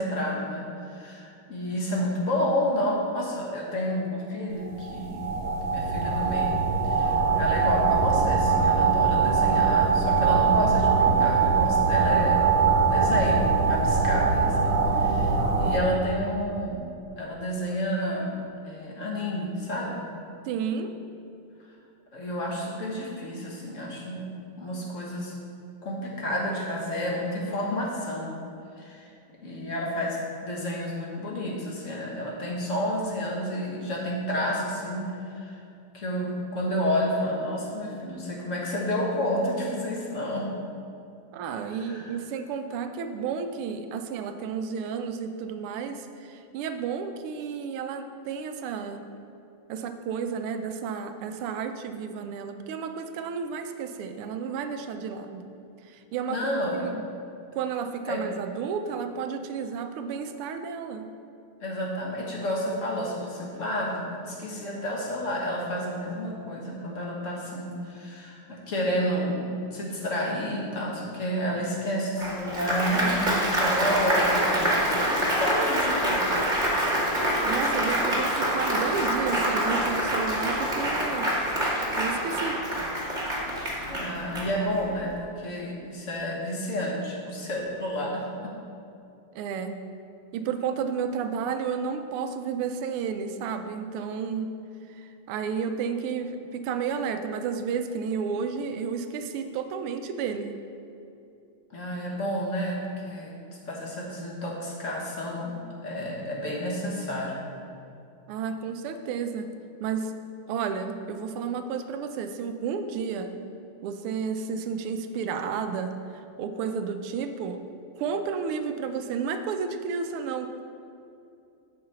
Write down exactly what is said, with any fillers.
Centrado, né. E isso é muito bom. Nossa, eu tenho uma filha que minha filha também, ela é igual a você, assim, ela adora desenhar, só que ela não gosta de pintar, o negócio dela é desenho, rabiscar, assim. E ela tem um ela desenha, eh, anime, sabe? Sim. Eu acho super difícil, assim, acho umas coisas complicada de fazer, é muita informação. E ela faz desenhos muito bonitos, assim, eh, ela tem só onze anos e já tem traço, assim, que eu quando eu olho eu falo: "Nossa, minha filha, não sei como é que você deu conta de fazer isso não". Ah, e e sem contar que é bom que, assim, ela tem onze anos e tudo mais, e é bom que ela tem essa essa coisa, né, dessa essa arte viva nela, porque é uma coisa que ela não vai esquecer, ela não vai deixar de lado. E é uma coisa que, Não, quando ela ficar mais é adulta, ela pode utilizar para o bem-estar dela. exatamente, igual você falou, se você fala: "Ah, esqueci até o celular", ela faz a mesma coisa quando ela tá, assim, querendo se distrair e tal, não sei o quê, ela esquece o celular. Nossa, eu já cheguei a ficar dois dias sem mexer no celular porque eu esqueci. Ah, e é bom, né, porque isso é viciante, o celular. É. E por conta do meu trabalho, eu não posso viver sem ele, sabe. Então, aí eu tenho que ficar meio alerta, mas às vezes, que nem hoje, eu esqueci totalmente dele. Ah, é bom, né, porque fazer essa desintoxicação é é bem necessário. Ah, com certeza. Mas, olha, eu vou falar uma coisa pra você, se algum dia você se sentir inspirada ou coisa do tipo, compra um livro pra você, não é coisa de criança não.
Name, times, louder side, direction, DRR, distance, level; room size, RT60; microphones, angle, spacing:
voice 1, 0.0-5.3 5.7-6.5 6.8-12.5 12.7-16.8 17.2-18.3 18.6-20.1 22.1-24.3 24.6-25.3 25.8-28.4 28.8-29.1 29.4-35.6 35.9-40.5 41.6-42.1 56.3-57.0 58.1-58.2 61.6-74.8 75.1-76.3 83.9-88.5 101.7-103.3 103.7-105.5 105.8-107.4, equal, 40° left, -3 dB, 1.5 m, -30 dB
sound 1, 4.7-15.8, right 5 dB, 65° right, 1.5 m, -22 dB
voice 2, 20.5-20.9 41.3-49.0 49.7-55.5 55.9-57.0 57.6-61.1 77.4-81.3 82.0-82.6 89.3-89.8 90.3-94.6 95.3-100.6 108.3-109.5 109.8-110.1 110.5-113.3 113.8-116.0 116.4-117.6 117.9-120.6, right 6 dB, 85° right, 8 dB, 1.5 m, -32 dB
Applause, 72.2-84.9, equal, 25° right, 1.3 m, -26 dB
7.6 x 4.8 x 6.7 m, 2.6 s
omnidirectional pair, 2.4 m